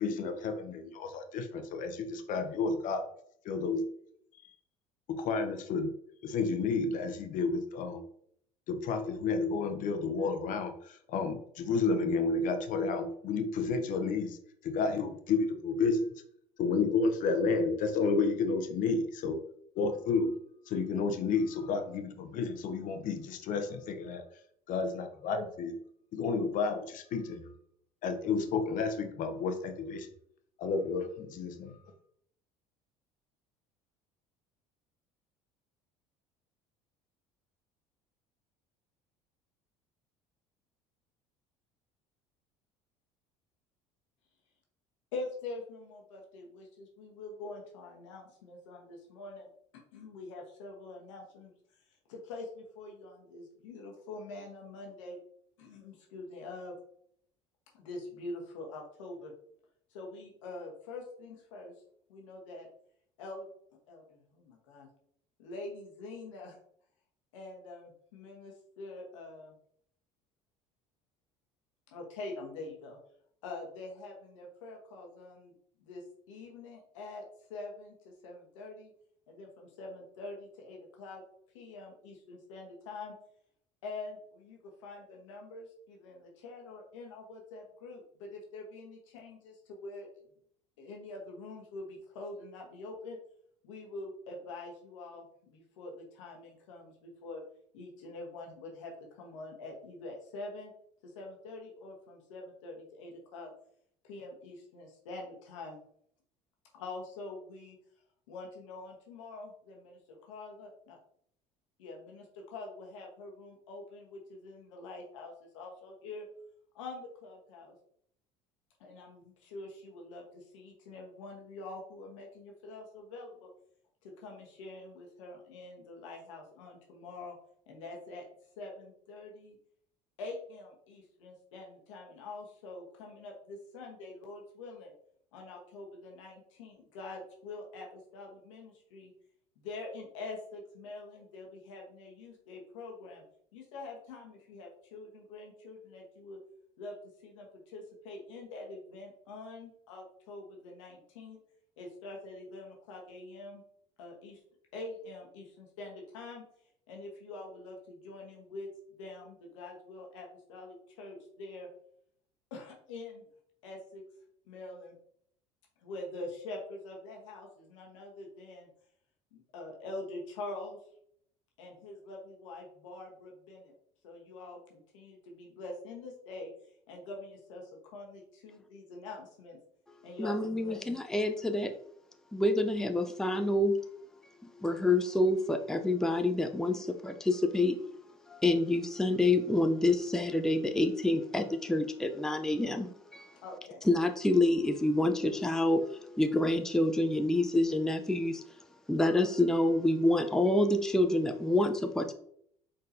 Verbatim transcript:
vision of heaven and yours are different. So as you describe yours, God will fulfill those requirements for the, the things you need, as he did with um, the prophet who had to go and build the wall around um, Jerusalem again when it got torn down. When you present your needs to God, he will give you the provisions. So when you go into that land, that's the only way you can know what you need. So walk through so you can know what you need, so God can give you the provision, so you won't be distressed and thinking that God is not providing for you. He can only provide what you speak to him. As it was spoken last week about voice activation. I love you, Lord, in Jesus' name. If there's no more birthday wishes, we will go into our announcements on this morning. We have several announcements to place before you on this beautiful Manna Monday, excuse me, of this beautiful October. So we, uh, first things first, we know that El, Elder, oh my God, Lady Zena and uh, Minister uh, oh, Tatum, there you go. Uh, they're having their prayer calls on this evening at seven to seven thirty, and then from seven thirty to eight o'clock p m Eastern Standard Time. And you can find the numbers either in the chat or in our WhatsApp group. But if there be any changes to where any of the rooms will be closed and not be open, we will advise you all before the timing comes, before each and everyone would have to come on at either at seven to seven thirty or from seven thirty to eight o'clock p m Eastern Standard Time. Also, we want to know on tomorrow that Minister Carla, uh, yeah, Minister Carla will have her room open, which is in the Lighthouse. It's also here on the Clubhouse. And I'm sure she would love to see each and every one of you all who are making yourselves available to come and share with her in the Lighthouse on tomorrow. And that's at seven thirty a m Eastern Standard Time. And also coming up this Sunday, Lord's willing, on October the nineteenth, God's Will Apostolic Ministry, they're in Essex, Maryland. They'll be having their Youth Day program. You still have time if you have children, grandchildren, that you would love to see them participate in that event on October the nineteenth. It starts at eleven o'clock a m Uh, East, a m Eastern Standard Time. And if you all would love to join in with them, the God's Will Apostolic Church there in Essex, Maryland, where the shepherds of that house is none other than uh, Elder Charles and his lovely wife, Barbara Bennett. So you all continue to be blessed in this day and govern yourselves accordingly to these announcements. And you Mama Mimi, can I add to that? We're going to have a final rehearsal for everybody that wants to participate in Youth Sunday on this Saturday, the eighteenth, at the church at nine a m Okay. It's not too late. If you want your child, your grandchildren, your nieces, your nephews, let us know. We want all the children that want to participate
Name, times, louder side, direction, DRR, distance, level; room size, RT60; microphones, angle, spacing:
voice 1, 0.0-3.1 3.4-3.8 4.4-4.5 5.1-5.9 6.2-8.0 8.7-14.4 14.6-16.1 16.6-19.4 19.7-20.3 20.7-24.2 24.7-25.8 26.1-27.5 28.0-30.1 30.6-31.9, left 4 dB, 55° left, 7 dB, 0.8 m, -31 dB
voice 2, 45.1-51.5 52.1-55.2 55.6-56.8 57.7-59.3 59.9-61.7 62.1-62.7 63.2-63.4 63.9-64.9 65.4-66.6 67.3-69.6 71.9-73.0 73.4-75.5 75.8-77.2 77.5-78.9 79.3-81.2 81.5-83.2 83.8-90.1 90.8-93.2 93.6-97.4 97.7-100.7 101.0-103.5 104.0-105.8 106.7-107.8 108.3-111.0 111.8-116.3 116.7-117.7 118.8-123.5 124.0-127.4 127.7-128.3 128.6-129.6 130.2-134.9 135.3-139.1 139.6-143.2 143.5-146.4 146.8-147.0 147.2-151.4 151.8-153.6 154.0-154.4 154.7-156.4 156.9-161.7 162.5-163.3 163.6-164.0 164.5-164.9 165.8-168.7 169.3-170.8 171.6-173.7 174.0-176.5 176.9-179.6 180.0-180.8 193.4-193.8, left 2 dB, 80° left, 0 dB, 1.1 m, -45 dB
voice 3, 180.2-181.7 182.3-183.8 184.6-187.8 188.3-193.3 193.9-198.4 198.9-202.1, left 2 dB, 5° left, 6 dB, 0.4 m, -27 dB
4.1 x 3.7 x 2.6 m, 0.66 s
hypercardioid pair, 75°, 16 cm